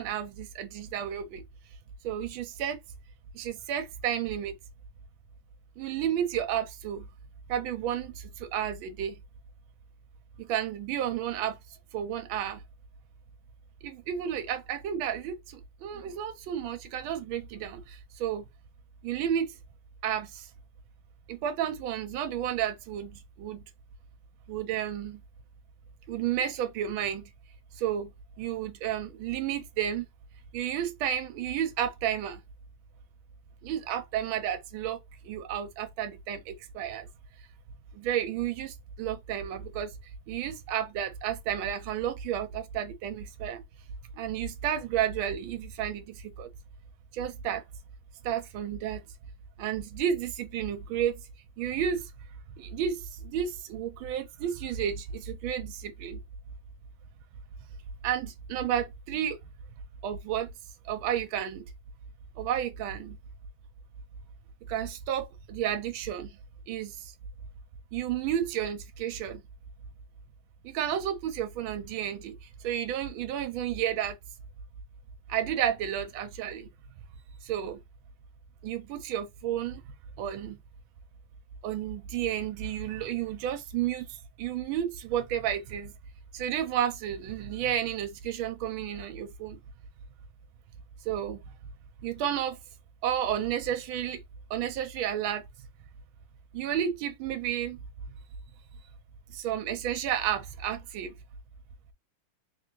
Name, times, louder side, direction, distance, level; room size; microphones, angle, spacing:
voice 1, 0.0-1.4 2.0-2.8 3.3-4.6 5.8-7.1 7.5-9.2 10.4-11.6 11.9-12.6 13.8-18.4 19.0-19.6 20.0-20.5 21.3-23.6 24.5-25.2 26.1-27.3 27.8-28.1 28.4-30.1 30.5-32.4 33.6-37.1 37.9-39.9 40.3-43.6 44.1-46.5 47.1-47.6 48.2-49.0 49.6-51.2 51.6-52.1 52.6-56.2 58.0-59.4 60.0-60.5 60.8-61.7 62.4-63.2 64.7-66.4 66.7-67.1 67.9-69.4 70.6-72.4 72.6-74.2 75.3-76.7 77.4-77.8 78.6-79.8 80.2-80.6 81.6-85.9 86.3-89.6 91.0-91.4 92.0-92.6 93.0-94.2 94.5-95.4 96.5-97.8 99.3-101.1, right 10 dB, 75° right, 1.4 m, -32 dB
3.8 x 2.6 x 3.0 m
omnidirectional pair, 2.3 m